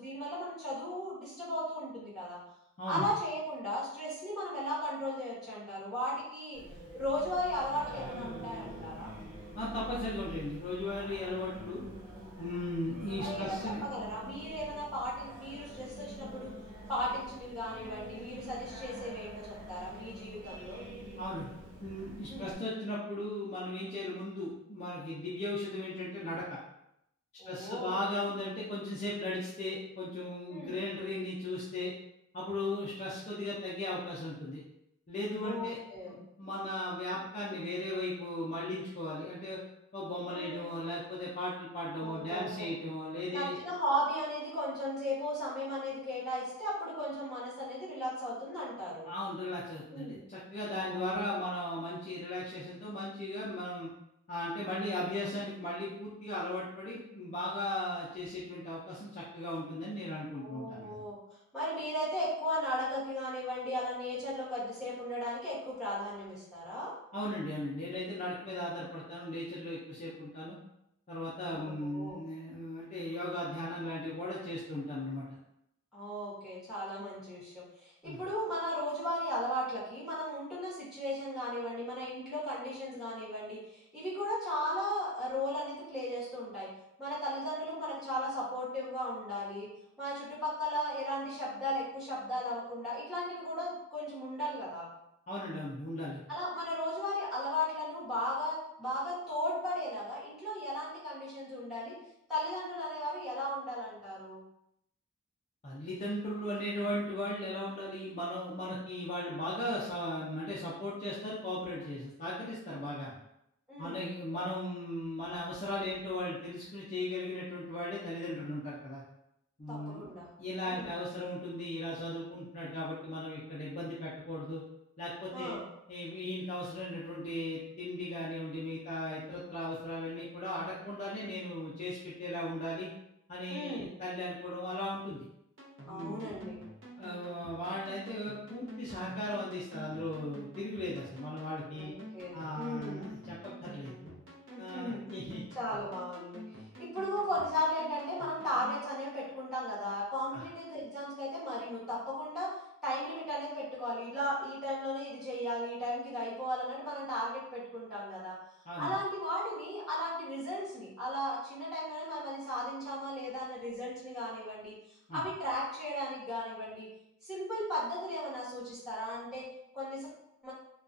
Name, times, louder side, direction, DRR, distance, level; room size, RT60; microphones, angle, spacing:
voice 1, 0.0-2.4 2.9-6.6 6.9-9.1 13.2-16.5 16.9-20.8 22.3-22.5 27.4-28.0 30.5-30.8 35.4-36.1 40.3-40.7 42.0-42.7 43.3-49.1 49.9-50.2 50.8-51.3 60.3-61.2 61.5-66.9 71.5-72.2 75.9-86.7 87.0-89.7 90.0-94.9 96.3-101.9 102.3-104.4 113.7-114.1 119.7-120.3 120.7-120.9 125.3-125.6 133.5-133.9 135.9-136.6 141.7-143.1 144.5-145.0 145.5-146.4 146.8-158.3 158.8-164.8 165.1-166.9 167.2-169.4 169.7-170.1 170.4-170.5, equal, ahead, -10 dB, 0.9 m, -36 dB
Singing, 6.5-22.5, equal, 90° right, 1.0 m, -46 dB
voice 2, 9.6-11.8 12.4-13.8 21.2-21.5 21.8-26.6 27.4-31.9 32.3-34.6 35.1-35.8 36.1-39.6 39.9-43.6 49.1-53.9 54.3-61.0 67.1-70.6 71.1-75.2 78.0-78.2 95.3-96.2 105.6-113.1 113.8-119.0 119.6-120.1 120.4-124.6 125.0-125.6 125.9-132.9 133.3-135.2 135.8-136.3 137.0-141.9 142.3-144.1 144.6-145.4 150.3-150.4 158.7-158.9 165.1-165.2, left 1 dB, 35° left, -7 dB, 0.4 m, -37 dB
sound 1, 135.6-148.8, right 1 dB, 60° right, 0.6 m, -50 dB
2.3 x 2.2 x 2.5 m, 0.80 s
head